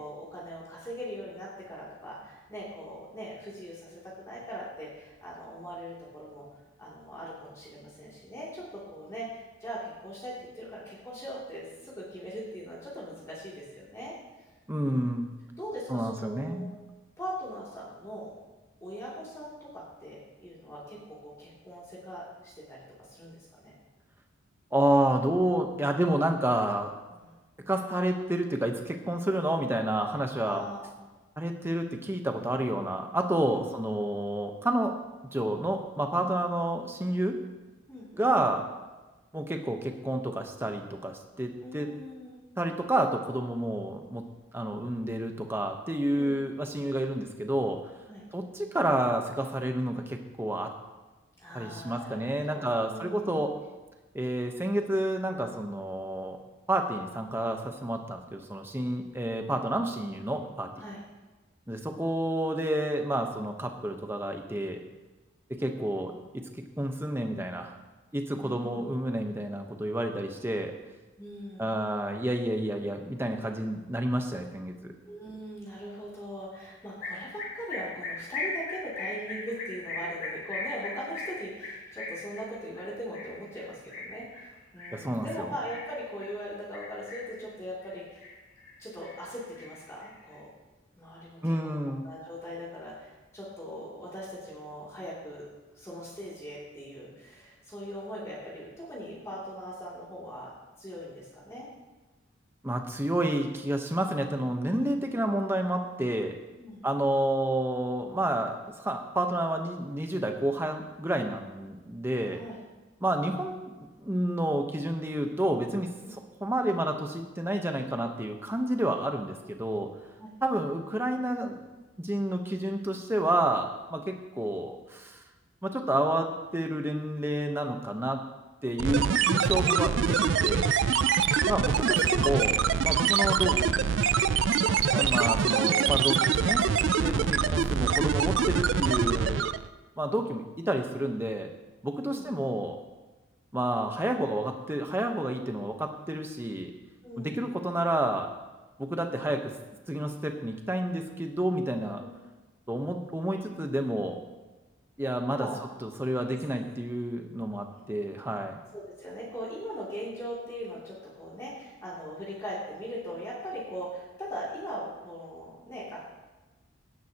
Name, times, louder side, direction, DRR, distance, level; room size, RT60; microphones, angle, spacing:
voice 1, 0.0-6.4 6.8-14.1 14.8-15.0 15.6-16.6 17.2-18.3 18.8-22.8 23.1-23.8 27.1-27.4 30.4-30.9 33.5-34.1 36.1-36.3 37.9-38.3 41.6-42.4 46.1-46.3 48.1-48.3 51.4-53.4 60.8-61.0 68.4-68.7 71.2-71.8 75.1-88.3 88.8-90.5 91.0-91.7 92.0-95.4 95.7-100.5 100.8-101.7 104.7-104.8 106.6-106.9 112.3-112.6 116.0-116.2 120.2-120.3 128.7-129.3 134.6-134.8 137.1-137.3 142.0-142.3 147.0-147.5 152.0-152.1 155.4-155.5 157.6-157.8 158.7-166.1, equal, 15° left, -7 dB, 2.7 m, -40 dB
voice 2, 14.7-15.3 15.9-16.7 24.7-26.9 27.6-30.6 31.4-34.9 35.3-37.4 38.1-38.6 39.3-41.9 42.6-44.2 44.5-47.9 48.3-50.7 51.5-53.5 54.1-56.4 56.7-60.7 61.7-64.8 65.5-66.2 66.8-67.8 68.1-70.7 71.6-74.9 84.9-85.5 91.4-92.1 102.6-106.4 106.8-112.4 113.0-119.9 120.4-125.2 125.6-128.2 128.6-130.7 131.5-133.9 134.9-136.6 137.0-139.5 140.0-141.5 141.8-142.8 143.5-146.7 147.2-148.3 148.8-149.5 149.9-152.0 152.7-154.2 155.0-155.5 155.8-158.6, right 1 dB, 10° right, 4 dB, 0.9 m, -30 dB
sound 1, 77.0-86.3 86.7-87.4 87.8-88.7 89.0-90.3, left 3 dB, 50° left, 3.0 m, -39 dB
sound 2, 128.8-139.7, right 7 dB, 65° right, 0.4 m, -25 dB
16.0 x 11.0 x 2.9 m, 1.2 s
head